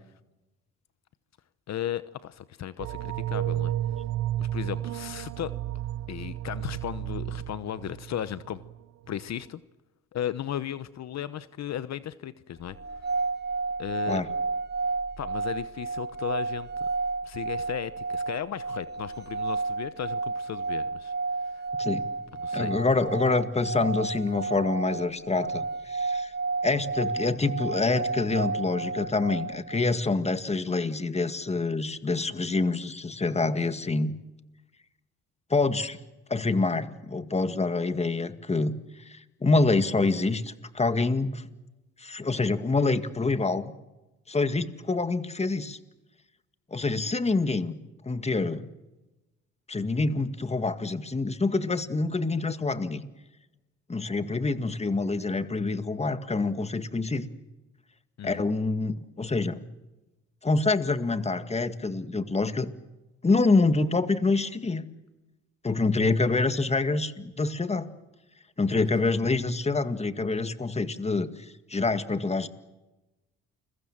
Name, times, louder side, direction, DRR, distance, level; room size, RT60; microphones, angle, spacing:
voice 1, 1.7-3.7 4.4-5.5 6.1-8.6 9.1-9.6 10.1-12.8 13.8-14.2 15.2-16.9 17.2-21.1 21.5-21.6 22.4-22.7 58.2-58.5 68.8-68.9, left 11 dB, 60° left, 14 dB, 1.0 m, -35 dB
sound 1, 2.8-8.8 9.1-9.2, right 12 dB, 75° right, 0.8 m, -32 dB
sound 2, 12.8-29.9, right 4 dB, 35° right, 1.3 m, -32 dB
voice 2, 22.5-26.3 26.6-34.1 35.5-36.0 36.3-38.7 39.0-41.4 42.0-43.7 44.3-45.8 46.7-47.8 48.1-48.7 49.7-53.0 53.9-57.3 58.2-59.6 60.4-62.7 63.2-64.8 65.6-67.9 68.6-72.5, left 3 dB, 20° left, 11 dB, 1.9 m, -26 dB
29.5 x 22.5 x 7.5 m, 1.0 s
cardioid pair, 90°, 30 cm